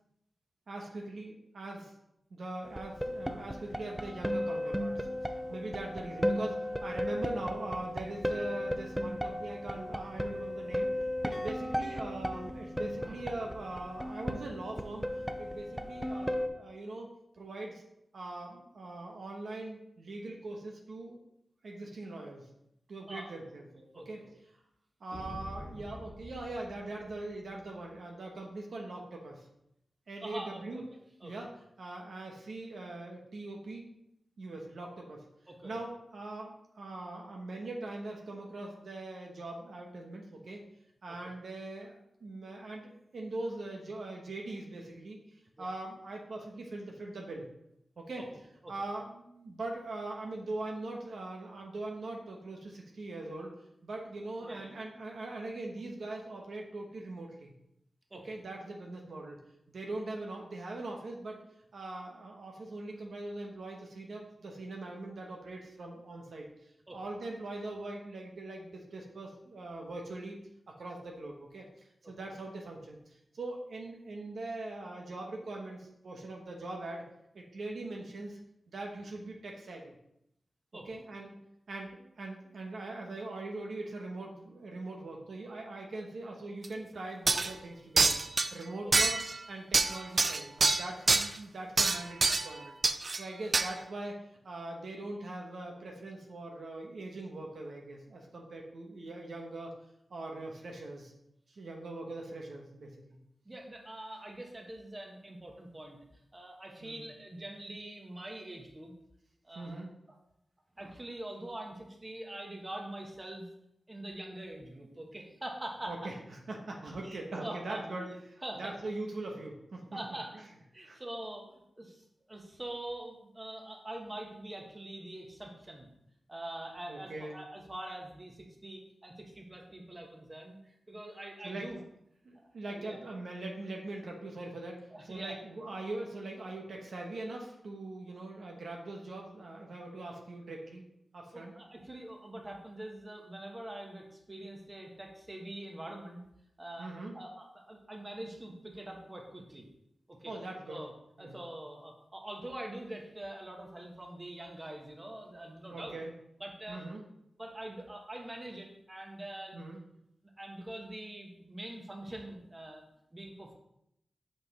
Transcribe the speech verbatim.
as quickly as the as uh, as quickly as the younger counterparts. Maybe that's the reason. Because I remember now uh, there is uh, this one company, I can't uh, I don't remember the name. It's basically um, it's basically a uh, I would say law firm. It basically uh, uh, you know provides uh, uh, online legal courses to existing lawyers to upgrade Ah, themselves. okay, okay, Okay. okay. Uh, yeah, okay, yeah, yeah, that, that's the that's the one. Uh, the company is called Noctopus. N A Ah, okay, W, okay, okay, yeah, uh, uh, C uh, T O P U S, Noctopus. okay, Now, uh, uh, many a times I've come across the job advertisements, okay, okay. and uh, m- and in those uh, jo- uh, J Ds basically, Yeah. uh, I perfectly fit the fit the bill, okay. Okay, okay, Uh, but uh, I mean, though I'm not, uh, though I'm not uh, close to sixty years old, but you know, and right. and and, and again, these guys operate totally remotely. Okay, Okay, that's the business model. They don't have an o- they have an office, but uh, uh, office only comprises of the employees, the senior the senior management that operates from on site. All okay, the employees are wi- like like dis- dispersed uh, virtually across the globe. Okay, so okay, that's how they function. So in in the uh, job requirements portion of the job ad, it clearly mentions that you should be tech savvy. Okay, okay, and and and and I, as I already told you, it's a remote remote work. So you, I I can say uh, so you can tie both the things together: remote okay, work and technology savvy. That's that's a mandatory requirement. So I guess that's why uh, they don't have a preference for uh, aging workers, I guess, as compared to y- younger or uh, freshers. Younger workers are freshers, basically. yeah, the- uh, I guess that is an important point. Uh, I feel Mm-hmm. uh, generally my age group, uh, Mm-hmm. actually, although I'm sixty, I regard myself in the younger age group. Okay. Okay. Okay. Okay. That's good. That's so youthful of you. so so uh, I might be actually the exception uh, as far, Okay. as far as the sixty and sixty plus people are concerned, because I So I like, do uh, like, uh, yeah. um, let me let me interrupt you. Sorry for that. So Yeah. like, w- are you so like, are you tech savvy enough to you know uh, grab those jobs? Uh, if I were to ask you directly Oh, upfront. uh, actually, uh, what happens is uh, whenever I've experienced a tech-savvy environment, uh, Mm-hmm. uh, uh, I manage to pick it up quite quickly. Okay, Oh, that's good. so uh, so Mm-hmm. uh, although I do get uh, a lot of help from the young guys, you know, uh, no doubt, Okay. but uh, Mm-hmm. but I d- uh, I manage it, and uh, Mm-hmm. and because the main function uh, being performed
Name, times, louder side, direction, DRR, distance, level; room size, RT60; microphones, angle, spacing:
voice 1, 0.7-1.9 2.3-5.1 5.5-10.9 11.2-15.0 15.4-17.1 17.4-17.8 18.1-21.2 21.6-22.5 22.9-23.7 24.1-24.2 25.0-29.4 30.1-30.8 31.2-31.5 31.8-33.8 34.4-35.2 35.6-40.6 41.0-47.4 48.0-48.2 48.7-53.5 53.8-57.5 58.3-59.4 59.7-61.4 61.7-70.4 70.7-73.0 73.3-77.0 77.3-78.4 78.7-80.0 80.7-81.4 81.7-88.2 88.5-89.2 89.5-92.8 93.1-99.7 100.1-101.1 101.5-103.2 106.8-107.1 109.5-109.9 115.9-116.1 116.5-118.1 118.6-120.0 120.8-121.0 126.9-127.4 131.4-131.7 132.2-140.8 141.1-141.5 146.8-147.1 150.2-150.8 151.2-151.4 155.7-156.1 156.7-157.0 159.5-159.8, right 2 dB, 80° right, 0 dB, 1.1 m, -41 dB
sound 1, 2.6-16.5, equal, 5° right, 0.6 m, -35 dB
voice 2, 23.7-24.3 30.2-30.8 31.2-31.3 35.5-35.8 41.2-41.3 45.6-45.7 48.2-48.3 48.6-48.7 54.4-54.7 58.1-58.3 66.9-67.0 72.0-72.1 80.7-80.9 88.8-88.9 103.4-109.0 109.4-109.8 110.8-113.5 113.9-116.1 117.0-118.1 118.4-118.7 119.9-120.3 120.7-125.9 126.3-131.8 132.3-133.0 134.9-135.4 141.3-146.2 146.6-149.7 150.1-150.3 150.7-150.9 151.2-156.0 156.4-156.8 157.4-159.6 160.4-163.5, right 1 dB, 30° right, 1 dB, 1.3 m, -44 dB
sound 2, 25.1-27.7, equal, 20° left, 1.3 m, -47 dB
sound 3, 86.6-86.7 87.3-87.5 88.0-88.5 88.9-89.4 89.7-91.3 91.8-92.5 92.8-93.2 93.5-93.7, right 3 dB, 50° right, 0.4 m, -26 dB
5.6 x 5.5 x 4.1 m, 0.79 s
cardioid pair, 65°, 0 cm